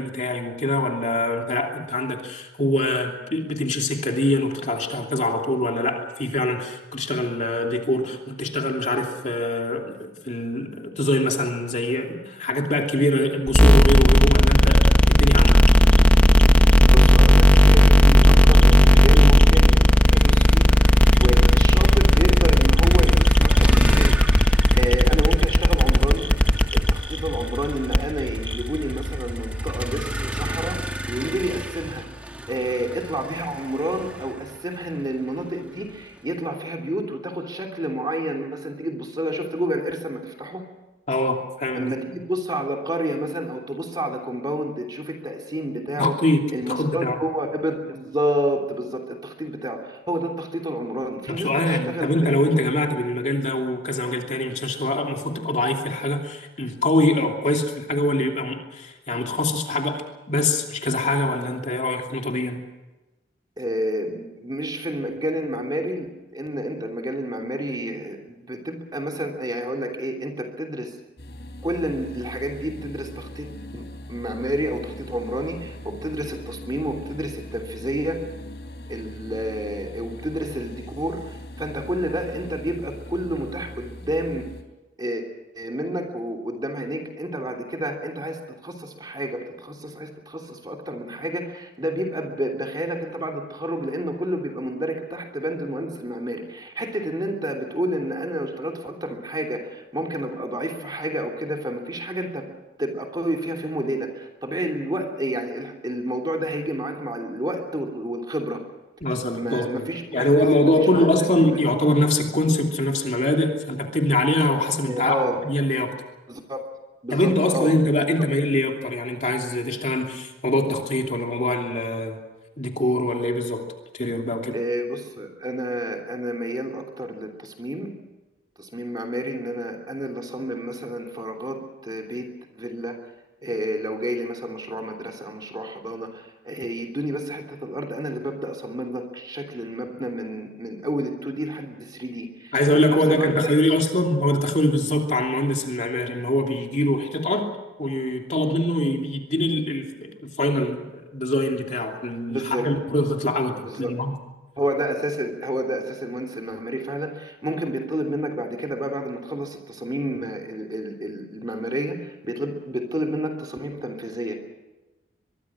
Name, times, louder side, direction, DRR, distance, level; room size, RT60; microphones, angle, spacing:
voice 1, 0.0-15.6 41.1-41.9 46.0-47.2 51.3-60.0 60.3-62.6 109.0-109.8 110.1-115.9 117.1-122.2 122.6-123.6 123.9-124.5 142.5-147.5 147.8-150.1 150.4-154.1, left 1 dB, 40° left, 2 dB, 2.9 m, -23 dB
sound 1, 13.5-30.5, equal, 10° left, 0.9 m, -15 dB
voice 2, 16.8-26.3 26.7-30.8 31.1-32.0 32.5-40.6 41.7-46.2 46.5-52.1 63.6-70.9 71.6-73.8 74.1-78.2 78.9-84.5 85.0-85.2 85.5-102.5 102.8-108.6 109.4-111.6 114.9-115.4 116.3-116.6 117.0-117.7 124.5-127.9 128.6-132.3 132.5-133.0 133.4-142.5 142.9-143.5 152.3-152.7 153.7-154.0 154.6-164.4, right 1 dB, 25° right, 2 dB, 3.2 m, -29 dB
Motor vehicle (road), 20.1-36.2, equal, 10° right, 1.4 m, -32 dB
sound 2, 71.2-84.6, left 1 dB, 70° left, 3.6 m, -40 dB
23.5 x 23.0 x 6.2 m, 1.1 s
head